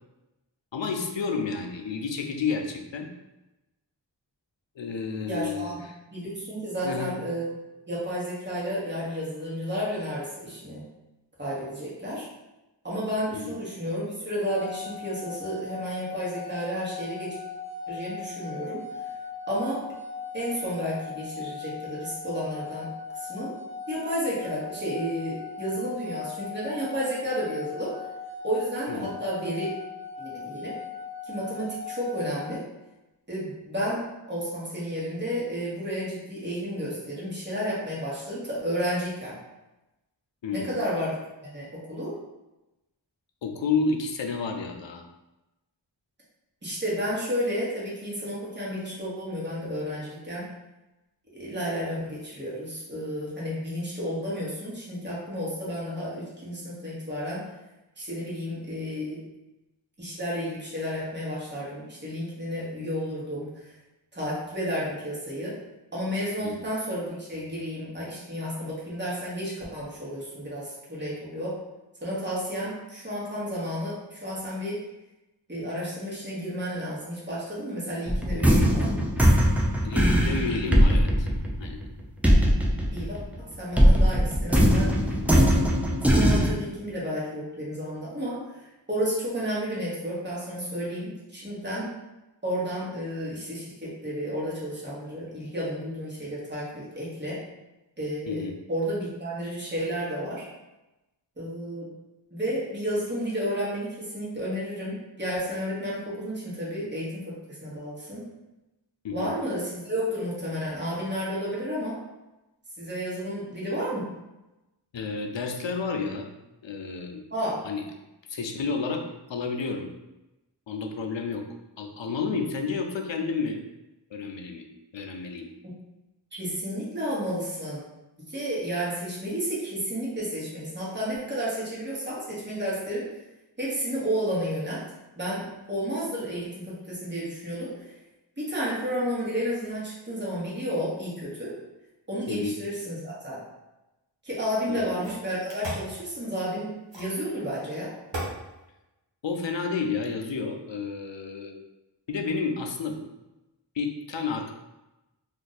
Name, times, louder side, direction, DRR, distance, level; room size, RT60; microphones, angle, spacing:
voice 1, 0.7-3.1 4.8-5.7 6.8-7.2 13.3-13.5 28.9-29.1 40.4-40.9 43.4-45.0 66.4-66.6 79.8-81.3 81.6-81.8 98.3-98.6 109.0-109.3 114.9-116.3 116.6-117.2 117.6-117.8 118.3-119.9 120.7-121.5 121.8-123.6 124.1-124.7 124.9-125.5 142.3-142.5 144.7-144.9 149.2-151.6 152.1-153.0 153.8-154.5, left 4 dB, 75° left, 4 dB, 0.5 m, -30 dB
voice 2, 5.2-5.8 6.1-7.5 7.9-10.8 11.4-12.3 12.8-17.4 17.9-18.8 19.5-19.8 20.3-22.9 23.1-23.5 23.9-27.9 28.4-29.7 30.2-30.8 31.2-32.6 33.3-34.0 34.3-39.4 40.5-41.2 41.4-42.1 46.6-50.4 51.3-57.4 58.0-59.2 60.0-63.7 64.1-65.5 65.9-71.5 72.0-74.8 75.5-79.0 82.9-85.6 86.0-91.9 92.4-97.4 98.0-100.4 101.4-101.9 102.3-108.2 109.1-112.0 112.8-114.1 117.3-117.6 126.3-127.8 128.3-133.0 133.6-134.8 135.2-138.0 138.4-141.5 142.1-143.4 144.2-147.9, equal, 25° right, -7 dB, 1.2 m, -32 dB
sound 1, 14.5-32.5, left 5 dB, 30° left, 0.8 m, -39 dB
sound 2, 78.1-83.4 83.8-86.5, equal, 5° right, 0.4 m, -20 dB
sound 3, 144.3-144.4 145.0-145.9 146.9-147.2 148.1-148.3, right 1 dB, 70° right, 1.1 m, -35 dB
2.5 x 2.5 x 4.0 m, 0.99 s
wide cardioid pair, 40°, 44 cm